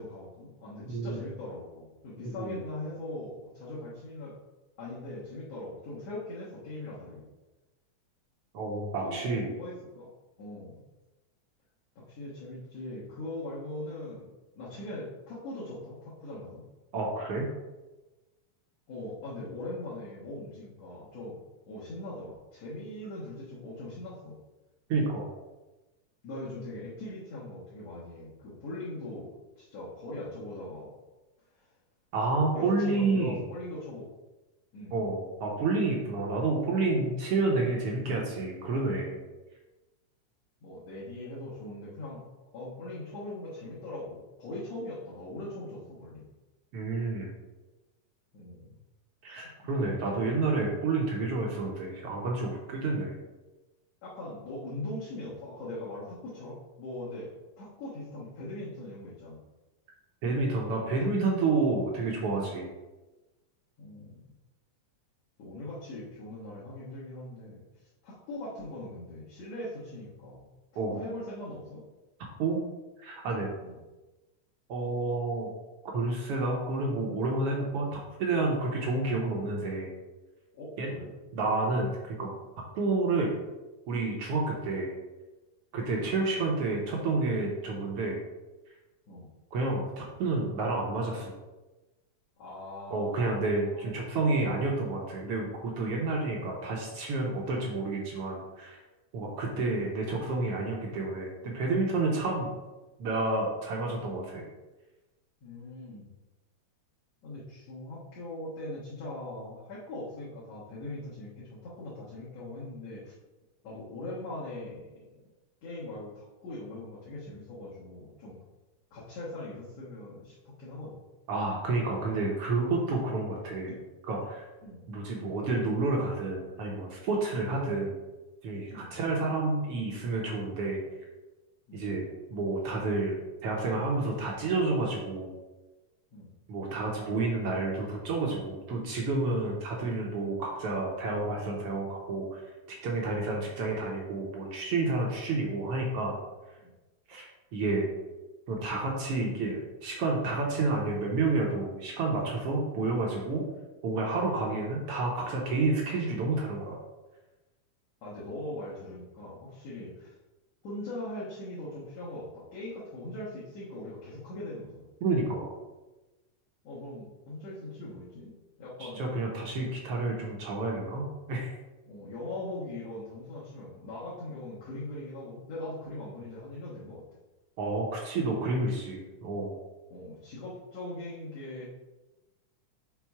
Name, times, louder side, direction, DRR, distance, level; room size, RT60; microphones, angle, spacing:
voice 1, 0.0-4.4 4.8-7.2 9.0-10.1 10.4-10.8 12.0-16.7 18.9-21.4 21.7-24.4 26.2-30.9 32.5-34.1 34.7-35.0 40.6-42.2 42.5-46.2 48.3-48.8 49.4-50.7 54.0-57.3 57.6-59.4 63.8-64.2 65.4-67.6 68.0-70.4 70.7-71.8 73.6-73.8 80.5-81.1 85.9-86.1 89.1-89.3 92.4-94.1 99.4-100.0 105.4-106.1 107.2-113.1 113.6-115.1 115.6-118.4 118.9-121.0 123.7-123.8 124.6-124.8 128.7-128.9 131.7-131.9 136.1-136.3 146.6-146.7 158.0-160.1 160.6-164.8 166.6-168.3 168.6-169.0 171.9-177.0 179.9-181.7, left 1 dB, 60° left, -8 dB, 2.3 m, -41 dB
voice 2, 0.9-1.2 2.2-2.6 8.5-9.5 16.9-17.5 24.9-25.3 32.1-33.4 34.9-39.1 46.7-47.3 49.2-53.1 60.2-62.7 70.7-71.0 72.4-72.6 73.0-73.5 74.7-75.5 75.9-77.9 78.2-79.9 80.8-80.9 81.3-82.3 82.7-83.4 83.9-84.9 85.7-88.2 89.5-91.3 92.9-98.8 99.1-102.5 103.0-104.4 121.3-123.7 124.1-124.5 124.9-127.9 128.4-130.8 131.7-135.3 136.5-142.4 142.8-146.2 147.1-147.9 148.5-153.4 153.8-156.8 165.0-165.5 168.8-171.5 177.6-179.6, right 3 dB, 70° right, -2 dB, 1.5 m, -30 dB
5.9 x 3.9 x 4.7 m, 1.1 s
omnidirectional pair, 3.7 m